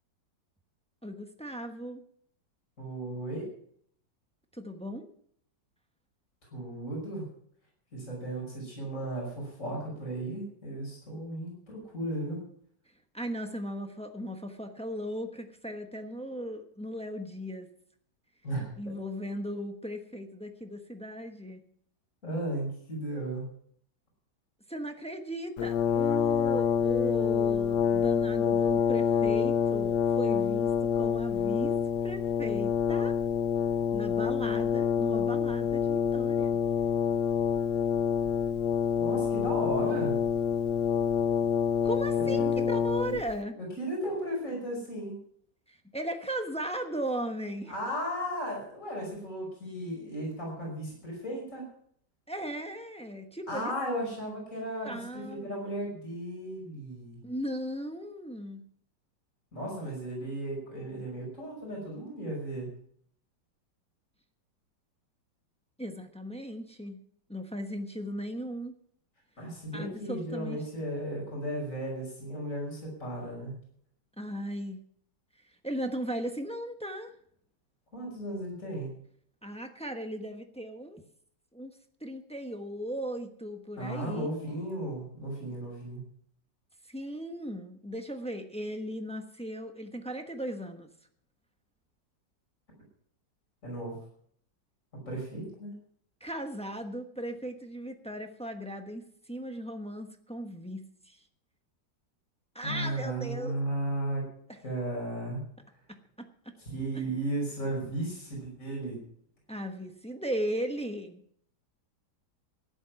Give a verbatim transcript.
Oi, Gustavo, Oi, tudo bom? tudo? Fiquei sabendo que você tinha uma fofoca por aí. Eu estou em procura, viu? Ai, nossa, é uma, fo- uma fofoca louca que saiu até no, no Léo Dias, envolvendo o prefeito daqui da cidade. Ai, que que deu? Você não acredita? O, o danado do prefeito foi visto com a vice-prefeita na balada, numa balada de Vitória. Nossa, que da hora! Como assim? Que da hora! Eu queria ter um prefeito assim. Ele é casado, homem! Ah, ué, mas você falou que ele tava com a vice-prefeita? É, tipo, eles Ah, eu achava que era a vice-prefeita era a estavam. mulher dele. Não. Nossa, mas ele, ele é meio tonto, né? Todo mundo ia ver. Exatamente. Não faz sentido nenhum. Mas se bem que geralmente Absolutamente. é, quando é velho assim, a mulher não separa, né? Ai. Ele não é tão velho assim, não, tá? Quantos anos ele tem? Ah, cara, ele deve ter uns, uns trinta e oito por Ah, aí. novinho, novinho, novinho. Sim, deixa eu ver. Ele nasceu. Ele tem quarenta e dois anos. É novo. É o prefeito, né? Casado, prefeito de Vitória flagrado em cima de romance com vice. Ah, meu Deus! Caraca, que isso, a vice dele. A vice dele.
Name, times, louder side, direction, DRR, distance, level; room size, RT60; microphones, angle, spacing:
voice 1, 1.0-2.0 4.5-5.1 13.1-17.7 18.8-21.6 24.7-33.1 33.9-36.5 41.8-43.6 45.7-47.7 52.3-53.7 54.8-55.7 57.2-58.6 65.8-67.0 67.3-68.7 69.7-70.6 74.2-74.8 75.6-77.1 79.4-81.0 81.5-84.3 86.9-90.9 96.2-101.2 102.5-103.6 104.5-104.6 105.9-106.5 106.9-107.0 109.5-111.2, equal, 5° left, 5 dB, 0.8 m, -37 dB
voice 2, 2.8-3.5 6.5-7.3 7.9-12.4 18.4-18.6 22.2-23.4 39.0-40.2 42.2-42.5 43.0-43.1 43.6-45.1 47.7-51.6 53.5-57.2 59.5-62.7 69.4-73.5 77.9-78.9 83.8-86.0 93.6-93.9 95.1-95.7 102.6-104.3 104.6-105.4 106.7-109.0, right 1 dB, 45° left, -1 dB, 6.1 m, -35 dB
Brass instrument, 25.6-43.4, left 7 dB, 75° left, 1.4 m, -27 dB
13.5 x 10.5 x 5.8 m, 0.63 s
omnidirectional pair, 1.9 m